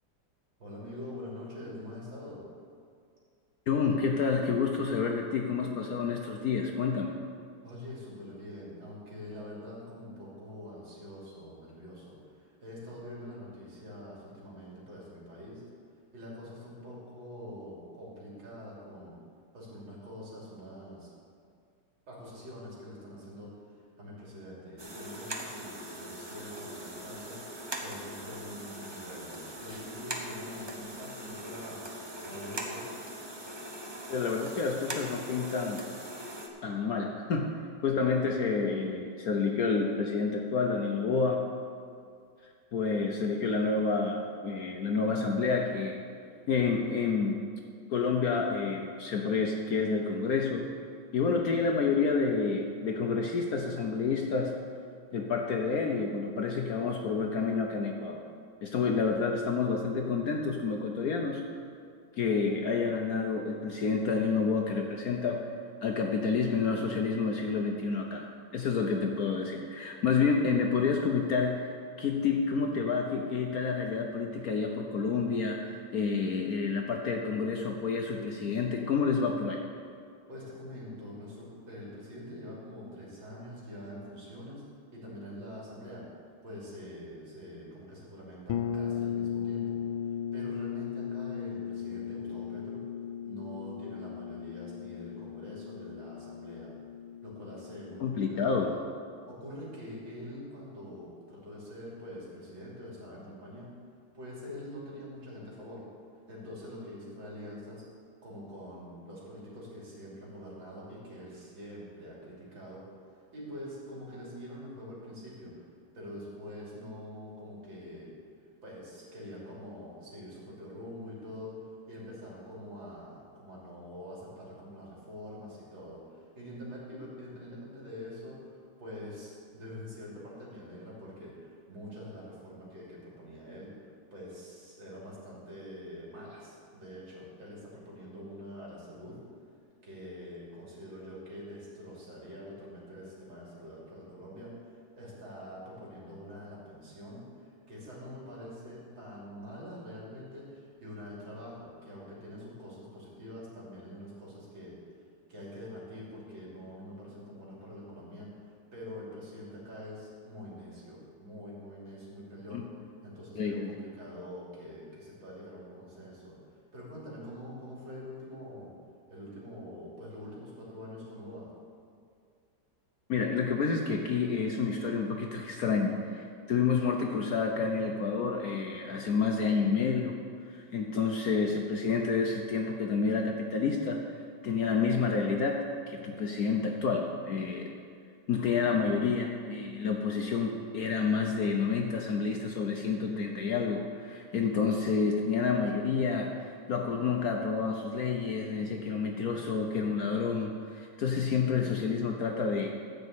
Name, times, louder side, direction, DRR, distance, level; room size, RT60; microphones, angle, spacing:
voice 1, 0.6-2.4 7.6-15.6 16.1-19.2 19.5-21.1 22.1-27.4 27.8-31.9 32.2-32.8 80.3-84.6 84.9-86.0 86.4-96.7 97.2-98.8 99.3-103.7 104.1-105.8 106.3-107.8 108.2-112.8 113.3-118.1 118.6-121.6 121.9-139.2 139.8-154.9 155.3-162.7 163.0-168.7 169.1-171.5, left 1 dB, 70° right, -5 dB, 3.8 m, -45 dB
voice 2, 3.7-7.1 34.1-35.8 36.6-41.5 42.7-46.0 46.5-47.4 47.9-50.7 51.1-54.6 55.1-58.2 58.6-61.4 62.1-79.6 98.0-98.7 162.5-162.6 163.4-163.7 173.1-180.1 180.7-184.1 184.4-187.7 188.3-202.7, left 5 dB, 60° left, 2 dB, 1.0 m, -29 dB
sound 1, 24.8-36.5, right 1 dB, 20° right, 0.7 m, -41 dB
sound 2, 88.5-98.2, left 8 dB, 85° left, 1.6 m, -37 dB
13.5 x 5.3 x 8.3 m, 2.2 s
omnidirectional pair, 2.2 m